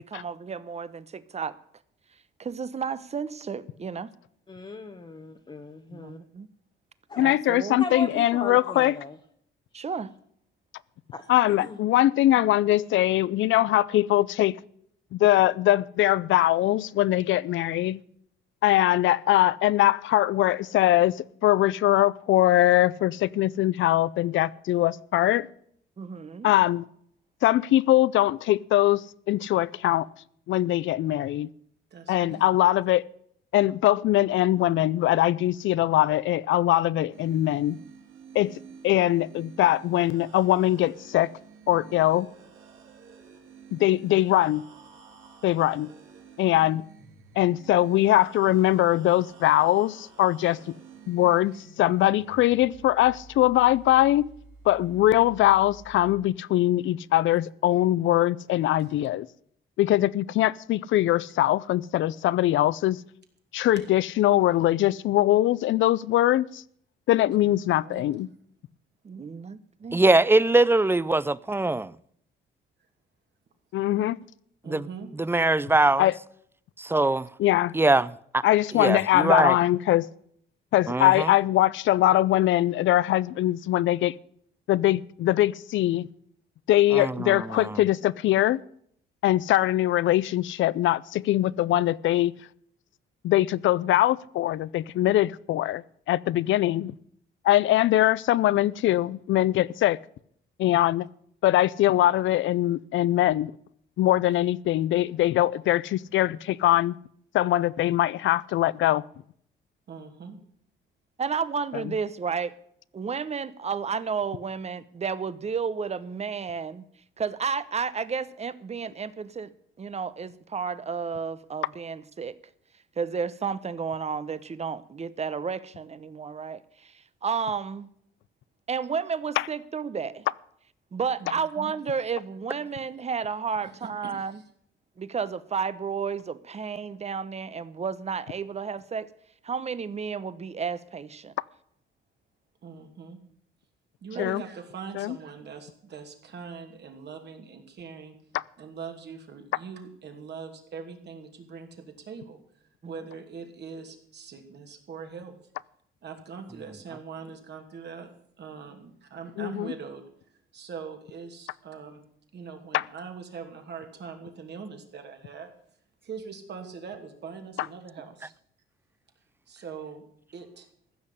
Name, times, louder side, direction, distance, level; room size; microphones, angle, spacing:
voice 1, 0.0-1.6 2.4-4.1 5.9-6.5 7.2-7.8 9.7-10.1 26.0-26.5 69.0-70.1 111.2-112.6 112.9-116.8 117.2-119.5 119.8-122.4 123.0-127.9 128.7-130.3 130.9-134.4 135.0-139.1 139.4-141.3 144.1-144.3 152.8-152.9, right 6 dB, 35° right, 0.9 m, -32 dB
voice 2, 4.5-6.2 7.1-7.2 7.8-9.2 11.1-11.8, left 3 dB, 25° left, 1.2 m, -37 dB
voice 3, 7.2-8.9 11.3-14.5 15.1-18.0 18.6-21.2 21.4-25.5 26.4-26.9 27.4-30.1 30.5-31.5 32.1-33.0 33.5-37.8 38.3-38.5 38.8-41.3 41.7-42.3 43.7-44.6 45.4-45.9 46.4-46.8 47.4-50.6 51.1-54.3 54.7-59.3 59.8-63.0 63.5-66.6 67.1-68.3 73.7-74.2 76.0-76.1 77.4-77.7 78.4-80.1 80.7-84.1 84.7-86.1 86.7-88.6 89.2-92.3 93.2-96.9 97.4-100.0 100.6-101.1 101.4-103.5 104.0-106.9 107.3-109.0 144.2-144.4 145.0-145.1 159.4-159.7 162.7-162.8, left 14 dB, 75° left, 0.5 m, -22 dB
voice 4, 31.9-32.5 58.8-58.9 63.8-63.9 67.3-67.6 67.8-68.1 74.6-75.1 109.9-110.4 131.2-131.7 133.6-134.4 142.6-143.2 144.0-148.1 148.6-152.4 152.8-155.3 156.0-158.1 158.4-160.0 160.5-162.0 162.3-165.5 166.0-168.3 169.5-170.0 170.3-170.7, right 5 dB, 60° right, 2.7 m, -42 dB
sound 1, 37.1-56.1, right 5 dB, 85° right, 3.0 m, -50 dB
voice 5, 69.9-71.9 74.7-74.9 75.2-76.1 76.8-77.3 77.7-78.1 78.3-78.4 78.7-79.6 80.9-81.3 86.9-87.8, right 2 dB, 10° right, 0.5 m, -22 dB
15.0 x 6.5 x 9.9 m
cardioid pair, 90°, 20 cm